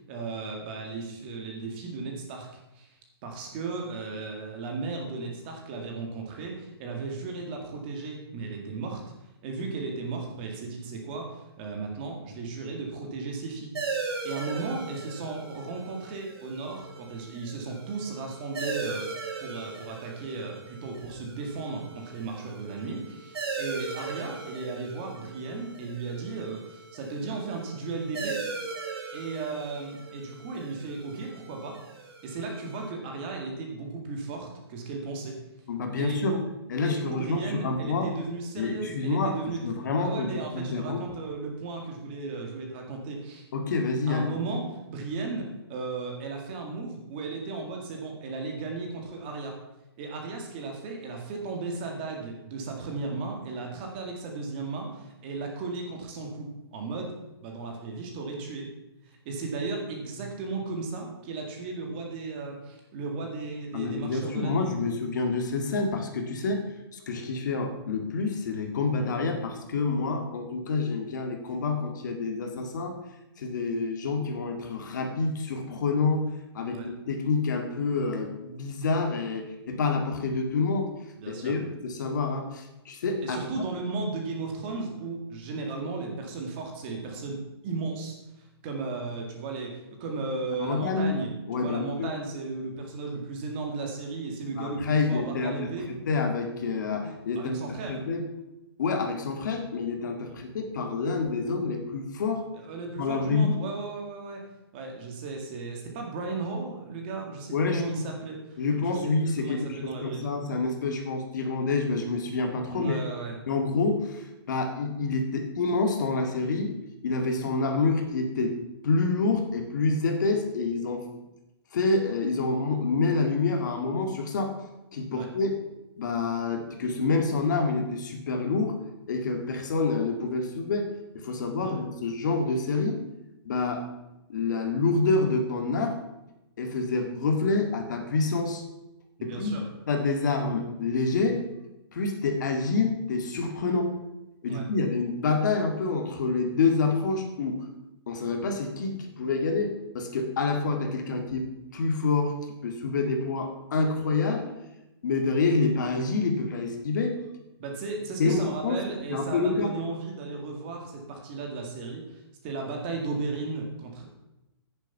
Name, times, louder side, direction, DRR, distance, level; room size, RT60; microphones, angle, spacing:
voice 1, 0.1-2.5 2.7-9.0 9.4-28.4 29.1-31.8 32.2-35.3 36.0-36.4 36.8-39.6 39.9-43.5 44.1-49.6 50.0-58.7 59.0-64.7 76.7-76.9 81.2-81.6 83.2-95.9 97.4-98.0 100.3-100.4 102.5-104.4 104.7-110.4 112.7-113.4 125.1-125.3 131.6-131.8 139.2-139.6 144.5-144.7 157.6-164.1, right 3 dB, 25° right, 1 dB, 2.0 m, -35 dB
sound 1, 13.7-32.9, right 4 dB, 65° right, 3.4 m, -39 dB
voice 2, 35.7-36.4 36.7-38.1 38.6-39.3 39.6-41.0 43.5-44.3 63.7-66.6 66.9-73.0 73.4-76.3 76.5-80.9 81.3-83.4 90.6-91.1 91.5-92.1 94.5-97.6 97.9-98.3 98.8-102.4 103.0-103.5 107.5-107.8 108.6-113.0 113.5-116.7 117.0-118.6 118.8-121.1 121.7-124.5 124.9-125.6 126.0-128.8 129.1-133.0 133.5-133.8 134.3-136.0 136.6-138.6 139.2-139.5 139.9-141.4 141.9-143.9 144.4-147.6 148.1-151.5 151.7-152.3 152.6-154.5 155.0-157.2 158.2-158.8 159.1-159.7, left 3 dB, 45° left, 5 dB, 1.9 m, -27 dB
10.0 x 9.8 x 5.6 m, 0.94 s
hypercardioid pair, 175°, 14 cm